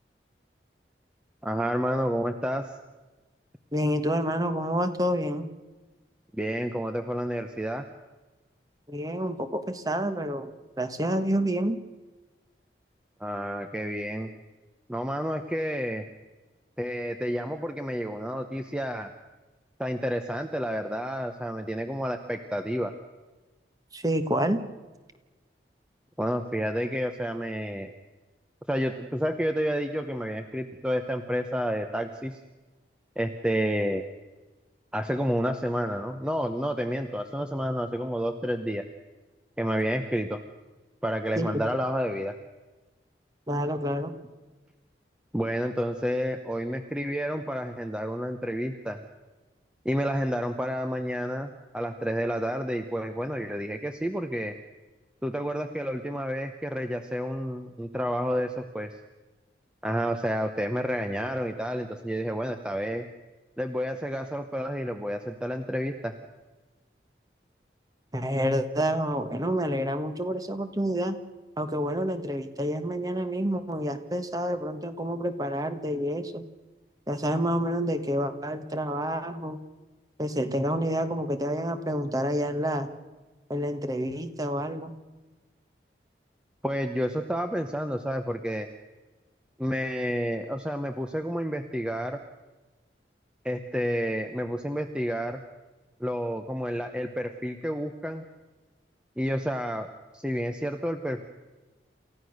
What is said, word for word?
Ajá, hermano, ¿cómo estás? Bien, ¿y tú, hermano, cómo va todo bien? Bien, ¿cómo te fue en la universidad? Bien, un poco pesada, pero gracias a Dios bien. Ah, qué bien. No, mano, es que te, te llamo porque me llegó una noticia tan interesante, la verdad, o sea, me tiene como a la expectativa. Sí, ¿cuál? Bueno, fíjate que, o sea, me, o sea, yo, tú sabes que yo te había dicho que me había inscrito a esta empresa de taxis, este, hace como una semana, ¿no? No, no, te miento, hace una semana, no, hace como dos, tres días que me había inscrito para que les mandara la Sí. hoja de vida. Claro, claro. Bueno, entonces hoy me escribieron para agendar una entrevista y me la agendaron para mañana a las tres de la tarde y pues bueno, yo le dije que sí porque tú te acuerdas que la última vez que rechacé un, un trabajo de esos, pues, ajá, o sea, ustedes me regañaron y tal, entonces yo dije, bueno, esta vez les voy a hacer caso a los pelos y les voy a aceptar la entrevista. Es verdad, bueno, me alegra mucho por esa oportunidad. Aunque bueno, la entrevista ya es mañana mismo, ya has pensado de pronto en cómo prepararte y eso. Ya sabes más o menos de qué va el trabajo, que se tenga una idea como que te vayan a preguntar allá en la, en la entrevista o algo. Pues yo eso estaba pensando, ¿sabes? Porque me, o sea, me puse como a investigar. Este, me puse a investigar lo, como el, el perfil que buscan y, o sea, si bien es cierto, el perfil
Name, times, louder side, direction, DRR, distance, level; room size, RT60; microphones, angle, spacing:
voice 1, 1.4-2.7 6.3-7.9 13.2-14.3 14.9-16.0 16.8-19.1 19.8-22.9 26.2-27.9 28.7-32.4 33.2-34.1 34.9-38.8 39.6-40.4 41.0-42.3 45.3-49.0 49.8-54.5 55.2-58.9 59.8-63.1 63.6-66.1 86.6-88.7 89.6-92.2 93.4-95.4 96.0-98.2 99.2-99.9 100.1-101.2, equal, 5° right, 6 dB, 0.8 m, -30 dB
voice 2, 3.7-5.5 8.9-10.5 10.8-11.8 23.9-24.6 41.4-41.6 43.5-44.1 68.1-71.2 71.6-76.4 77.1-79.6 80.2-82.9 83.5-84.9, equal, 20° right, 9 dB, 1.3 m, -28 dB
28.5 x 15.0 x 6.5 m, 1.2 s
head